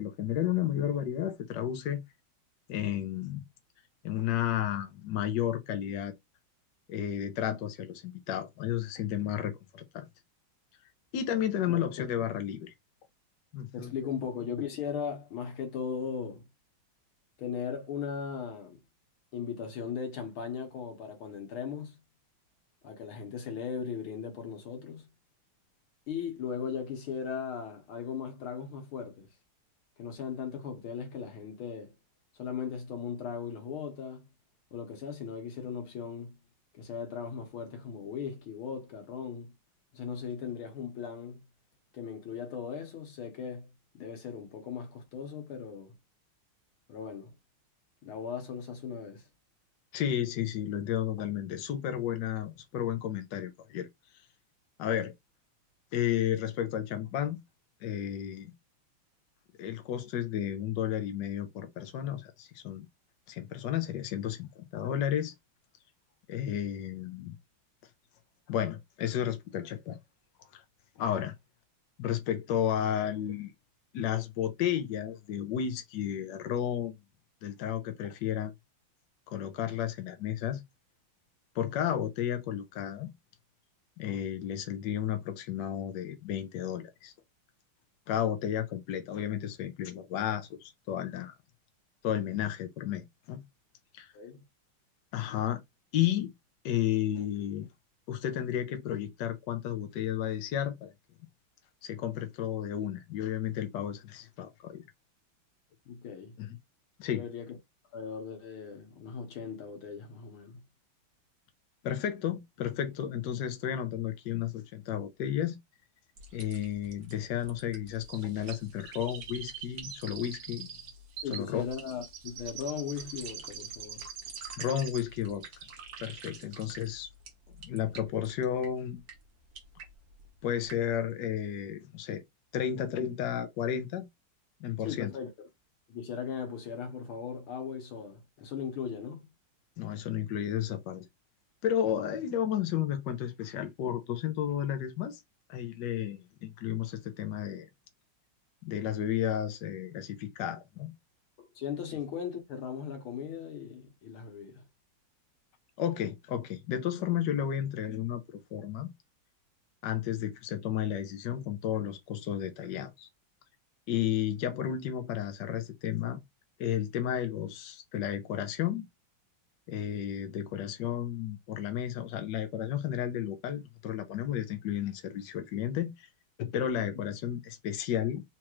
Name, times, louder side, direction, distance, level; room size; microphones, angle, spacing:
voice 1, 0.0-2.0 2.7-3.4 4.0-6.1 6.9-10.1 11.1-12.7 13.5-13.9 49.9-53.9 54.8-55.1 55.9-57.4 57.8-58.5 59.6-62.9 63.3-65.3 66.3-67.4 68.5-70.0 70.5-70.6 71.0-71.3 72.0-73.5 73.9-77.0 77.4-78.5 79.3-80.6 81.5-83.1 84.0-87.1 88.1-91.3 92.0-93.4 93.9-94.1 95.1-95.6 95.9-96.3 96.6-97.7 98.1-100.9 101.8-104.8 106.4-106.6 107.0-107.3 111.8-115.6 116.3-120.7 121.3-121.7 124.6-125.5 126.0-127.1 127.6-129.0 130.4-132.2 132.5-134.1 134.6-135.1 139.8-141.0 141.6-145.2 145.5-147.7 148.6-150.9 155.8-158.2 158.5-158.9 159.8-163.1 163.9-166.2 166.6-168.9 169.7-176.1 176.4-178.2, left 10 dB, 65° left, 1.2 m, -32 dB
voice 2, 11.7-12.1 13.7-16.5 17.4-18.8 19.3-22.0 22.8-25.1 26.1-29.3 30.0-31.9 32.4-34.2 34.7-36.4 36.7-39.5 39.9-41.4 41.9-43.7 43.9-45.9 46.9-47.3 48.1-49.3 94.1-94.4 105.9-106.4 107.1-107.6 107.9-110.6 121.2-124.0 134.8-135.3 135.9-139.3 151.4-154.6, left 7 dB, 90° left, 2.0 m, -38 dB
sound 1, 116.2-131.0, right 3 dB, 55° right, 1.2 m, -51 dB
Chirp tweet, 118.1-125.1 125.4-126.4 126.6-126.7, right 8 dB, 85° right, 1.7 m, -44 dB
4.5 x 2.4 x 3.0 m
omnidirectional pair, 2.2 m